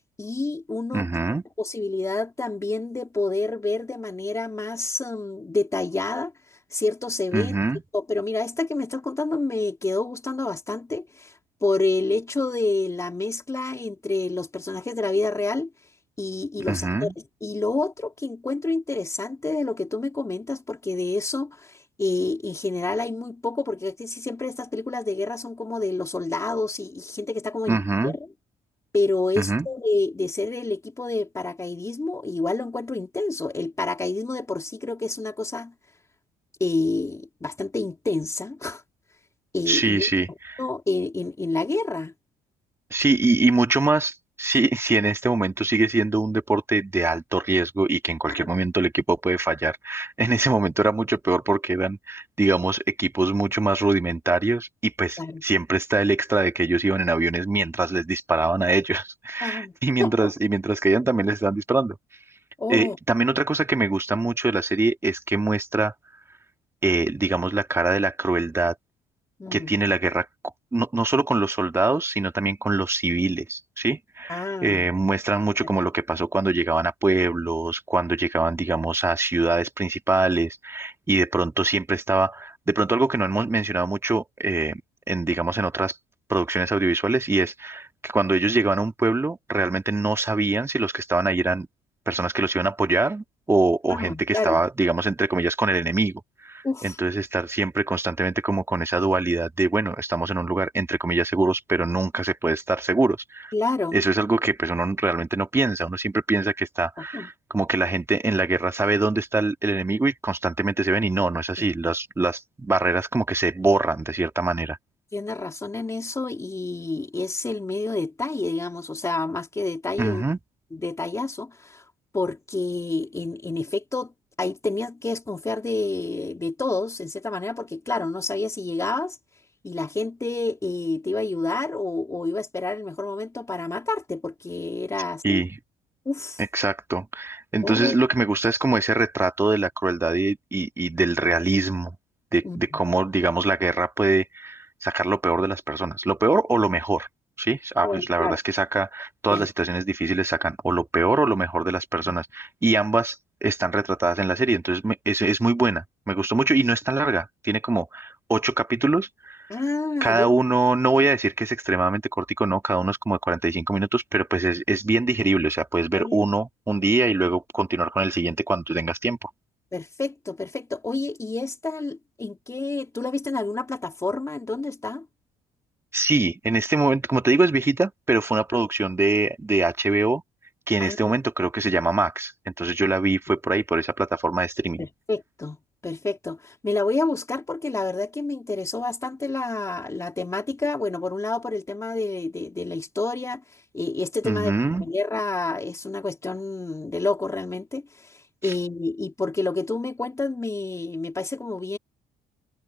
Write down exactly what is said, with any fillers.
y uno tiene Ujú. la posibilidad también de poder ver de manera más, mm, detallada ciertos eventos Ujú. y todo. Pero mira, esta que me estás contando me quedó gustando bastante por el hecho de la mezcla entre los personajes de la vida real y, y los Ujú. actores. Y lo otro que encuentro interesante de lo que tú me comentas, porque de eso eh, en general hay muy poco, porque casi siempre estas películas de guerra son como de los soldados y, y gente que está como en Ujú. guerra, pero esto Ujú. de, de ser el equipo de paracaidismo, igual lo encuentro intenso. El paracaidismo de por sí creo que es una cosa eh, bastante intensa eh, y Sí, sí. no, en, en- en la guerra. Sí, y, y mucho más si, si en este momento sigue siendo un deporte de alto riesgo y que en cualquier momento el equipo puede fallar. En ese momento era mucho peor porque eran, digamos, equipos mucho más rudimentarios y pues Claro. siempre está el extra de que ellos iban en aviones mientras les disparaban a ellos Ah, y mientras, y mientras caían también les estaban disparando. Eh, oh, también otra cosa que me gusta mucho de la serie es que muestra, eh, digamos, la cara de la crueldad que mm, tiene la guerra, co- no, no solo con los soldados, sino también con los civiles, ¿sí? ah, Eh, muestran mucho como lo que pasó cuando llegaban a pueblos, cuando llegaban, digamos, a ciudades principales, y de pronto siempre estaba, de pronto algo que no hemos mencionado mucho eh, en, digamos, en otras producciones audiovisuales, y es que cuando ellos llegaban a un pueblo, realmente no sabían si los que estaban ahí eran personas que los iban a apoyar o, o ah, gente que claro. estaba, digamos, entre comillas, con el enemigo. Uf, Entonces estar siempre constantemente como con esa dualidad de, bueno, estamos en un lugar entre comillas seguros, pero nunca se puede estar seguros. claro. Eso es algo que pues uno realmente no piensa, uno siempre piensa que está Ajá, como que la gente en la guerra sabe dónde está el, el enemigo y constantemente se ven y no, no es así, las, las barreras como que se borran de cierta manera. tienes razón en eso y es el medio detalle, digamos, o sea, más que detalle, un Ujú. detallazo, porque en, en efecto ahí tenías que desconfiar de, de todos, en cierta manera, porque claro, no sabías si llegabas y la gente eh, te iba a ayudar o, o iba a esperar el mejor momento para matarte, porque era así. Y Uf, exacto. Entonces oh, lo que me gusta es como ese retrato de la crueldad y, y- y del realismo, de, de mm, cómo, digamos, la guerra puede sacar lo peor de las personas, lo peor o lo mejor, ¿sí? Ah, oh, pues la verdad claro, es que saca, todas las claro, situaciones difíciles sacan o lo peor o lo mejor de las personas y ambas están retratadas en la serie, entonces me- es, es muy buena, me gustó mucho y no es tan larga, tiene como ocho capítulos. ah, Cada ya, uno, no voy a decir que es extremadamente cortico, no, cada uno es como de cuarenta y cinco minutos, pero pues es, es bien digerible, o sea, puedes ver eh, uno un día y luego continuar con el siguiente cuando tú tengas tiempo. perfecto, perfecto. Oye, ¿y esta en qué? ¿Tú la viste en alguna plataforma? ¿En dónde está? Sí, en este momento, como te digo, es viejita, pero fue una producción de, de H B O que en este Ah, momento creo que se llama Max. Entonces yo la vi, fue por ahí, por esa plataforma de streaming. perfecto, perfecto. Me la voy a buscar porque la verdad que me interesó bastante la, la temática. Bueno, por un lado por el tema de, de- de la historia y este tema de la Ujú. guerra es una cuestión de loco realmente. eh, y porque lo que tú me cuentas me, me parece como bien.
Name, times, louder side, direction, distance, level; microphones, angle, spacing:
voice 1, 0.2-6.3 6.7-7.6 7.9-11.3 11.6-15.7 16.2-28.2 28.9-35.7 36.6-38.8 39.5-40.1 40.6-42.1 48.3-48.5 55.2-55.4 59.4-59.7 60.0-60.3 62.6-63.0 69.4-69.7 74.3-74.9 75.6-75.7 93.9-94.6 96.6-97.0 103.5-104.0 107.0-107.3 111.6-111.7 115.1-120.2 120.7-121.8 122.1-124.1 124.4-129.2 129.6-135.4 136.0-136.4 137.6-138.0 142.4-142.8 147.8-148.4 149.3-149.5 152.0-152.1 159.5-160.3 165.9-166.2 169.7-175.1 180.8-181.0 184.8-185.6 185.8-194.5 194.8-201.8, left 3 dB, 15° left, 2.8 m, -28 dB
voice 2, 0.9-1.4 7.3-7.8 16.7-17.1 27.7-28.2 29.4-29.7 39.7-40.6 42.9-62.0 62.7-65.9 66.8-68.7 69.5-70.3 70.7-84.8 85.1-86.0 86.3-91.7 92.1-96.1 96.4-103.5 103.9-114.8 120.0-120.4 135.2-135.6 136.4-142.0 142.3-147.1 147.4-159.5 160.0-169.3 175.9-180.2 180.7-184.8 194.2-194.9 198.4-198.5, right 2 dB, 15° right, 2.1 m, -23 dB
cardioid pair, 110°, 17 cm